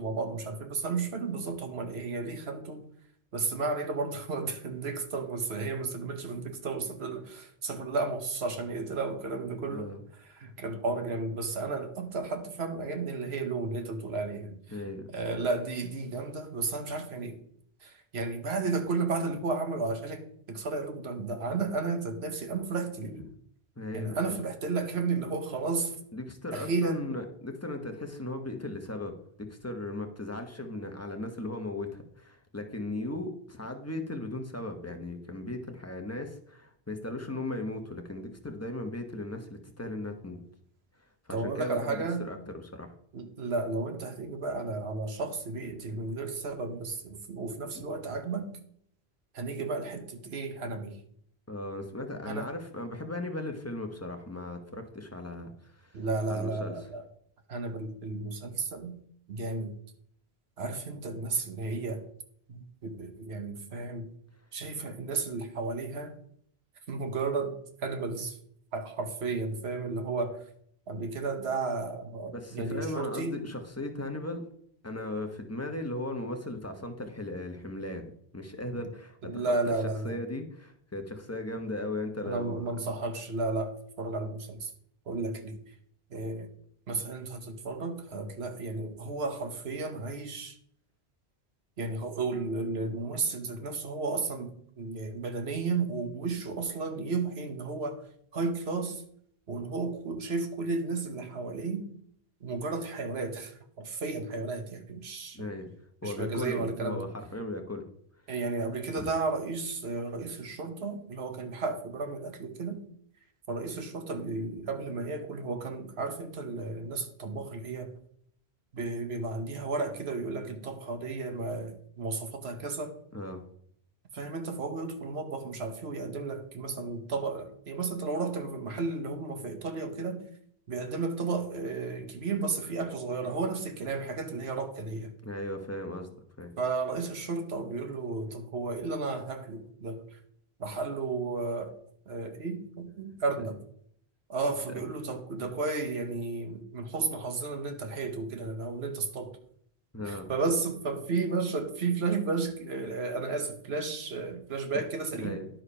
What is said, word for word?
مع بعض مش عارف ايه، بس انا مش فاكر بالظبط هما ايه هي ليه خانته. بس ما علينا برضه. ديكستر، بس هي ما سلمتش من ديكستر وسافر سافر لها مخصوص عشان يقتلها والكلام ده كله. مم. كان حوار جامد. بس انا اكتر حد فعلا عجبني اللي هي لو اللي انت بتقول عليها. مم. آه لا، دي دي جامده. بس انا مش عارف يعني، يعني بعد ده كل بعد اللي هو عمله عشانك تكسر قلوب ده, ده انا انا ذات نفسي انا فرحت ليه. يعني انا مم. فرحت لك يا ابني ان هو خلاص ديكستر اخيرا. اصلا، ديكستر انت تحس ان هو بيقتل لسبب. ديكستر ما بتزعلش من على الناس اللي هو موتها، لكن نيو ساعات بيقتل بدون سبب. يعني كان بيقتل حي- ناس ما يستاهلوش ان هم يموتوا، لكن ديكستر دايما بيقتل الناس اللي تستاهل انها تموت. طب فعشان اقول كده لك على بحب ديكستر حاجه. اكتر بصراحة. لا، لو انت هتيجي بقى على على شخص بيقتل من غير سبب بس في- وفي نفس الوقت عاجبك، هنيجي بقى لحته ايه، هنبي. اه انا سمعت، انا انا عارف، انا بحب هانيبال الفيلم بصراحة، ما اتفرجتش على لا على لا لا لا المسلسل. لا، هانيبال المسلسل جامد. عارف انت الناس اللي هي ب- ب- يعني فاهم، شايفة الناس اللي حواليها مجرد انيمالز حرفيا، فاهم اللي هو قبل كده ده بس يعني فاهم انا قصدي شرطي. شخصية هانيبال، انا في دماغي اللي هو الممثل بتاع صمت الحل... الحملان، مش قادر لا اتخطى لا لا الشخصية لا، دي. كانت شخصية جامدة قوي. انت انا لو ما انصحكش، لا لا اتفرج على المسلسل. اقول لك ليه. إيه، مثلا انت هتتفرج هتلاقي يعني هو حرفيا عايش. يعني هو ال- ال- الممثل ذات نفسه هو اصلا يعني بدنيا ووشه اصلا يوحي ان هو هاي كلاس، وان هو كو- شايف كل الناس اللي حواليه مجرد حيوانات. حرفيا حيوانات يعني مش ايه، هو مش مجازين ولا بياكلهم، الكلام هو ده. حرفيا بياكلهم. يعني قبل كده ده رئيس رئيس الشرطة اللي هو كان بيحقق في جرائم القتل وكده. فرئيس الشرطة بي- قبل ما ياكل هو كان عارف انت ال- الناس الطباخ اللي هي بي- بيبقى عندها ورق كده ويقول لك الطبخة دي ما- مواصفاتها كذا. اه. فاهم انت، فهو بيدخل المطبخ مش عارف ايه ويقدم لك مثلا طبق. يعني مثلا انت لو رحت في المحل اللي هم في ايطاليا وكده بيقدم لك طبق آه، كبير بس فيه اكل صغيره. هو نفس الكلام، حاجات اللي هي رابطه دي. ايوه فاهم قصدك، فاهم. فرئيس الشرطه بيقول له طب هو ايه اللي انا هاكله ده؟ راح قال له آه، آه، ايه، ارنب. اه، فبيقول له طب ده كويس يعني، من حسن حظنا ان انت لحقته وكده او ان انت اصطدته. اه. فبس ففي مشهد في فلاش باش، آه، انا اسف، فلاش آه، فلاش باك كده سريع. ايوه.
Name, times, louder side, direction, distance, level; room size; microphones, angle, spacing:
voice 1, 0.0-2.9 3.3-9.9 10.3-14.6 15.1-17.4 17.8-23.3 23.9-26.0 26.5-27.1 41.3-42.3 43.1-48.5 49.3-51.0 52.3-52.5 55.9-57.0 57.5-59.0 59.3-59.7 60.6-62.1 62.5-64.1 64.5-66.2 66.9-68.4 68.7-70.4 70.9-73.4 79.2-80.2 82.2-84.7 85.1-85.6 86.1-86.5 86.9-90.6 91.8-98.0 98.3-99.0 99.5-101.9 102.4-105.5 106.0-107.1 108.3-112.8 113.5-117.9 118.7-123.0 124.1-130.3 130.7-135.1 136.6-140.2 140.6-141.8 142.1-143.6 144.3-149.4 150.0-155.4, right 3 dB, 70° right, 1.2 m, -33 dB
voice 2, 9.6-10.0 14.7-15.0 23.8-24.4 26.1-29.2 29.6-40.4 41.2-42.4 42.7-42.9 51.5-56.0 56.3-56.7 72.3-74.4 74.8-79.7 80.0-83.0 105.3-105.7 106.0-107.9 108.9-109.1 123.1-123.4 135.2-136.1 136.4-136.5 149.9-150.3 155.2-155.5, left 1 dB, 15° left, 1.0 m, -37 dB
10.5 x 4.8 x 5.5 m
omnidirectional pair, 1.1 m